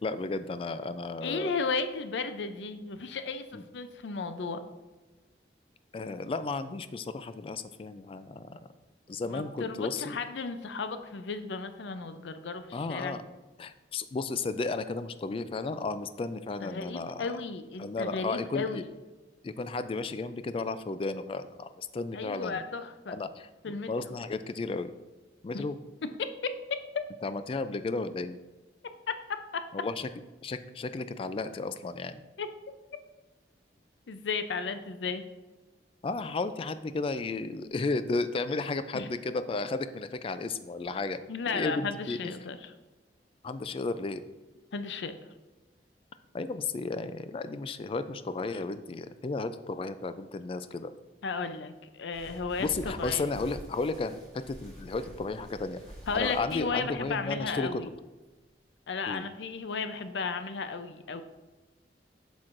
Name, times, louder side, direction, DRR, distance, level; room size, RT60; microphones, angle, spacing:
voice 1, 0.0-1.5 3.5-3.6 5.9-8.6 9.1-10.2 12.7-13.2 13.6-17.4 17.8-18.8 19.4-22.6 23.1-24.9 25.4-25.8 27.2-28.4 29.7-30.1 30.4-32.2 36.0-41.2 41.5-42.3 43.4-44.2 46.3-50.9 52.6-55.8 56.1-57.8 59.1-59.3, left 3 dB, 30° left, 12 dB, 0.3 m, -33 dB
voice 2, 1.2-4.6 9.3-13.2 16.6-18.9 22.1-23.2 23.6-24.1 25.5-25.6 26.0-26.9 29.3-29.7 32.4-32.5 34.1-35.2 38.9-39.1 41.3-42.7 44.7-45.2 51.2-53.2 56.1-57.9 58.9-61.2, left 4 dB, 85° left, 10 dB, 0.5 m, -34 dB
sound 1, 52.1-57.8 58.2-58.5 59.0-59.1 59.6-59.7, equal, 5° left, 2.1 m, -47 dB
8.3 x 6.2 x 2.5 m, 1.2 s
head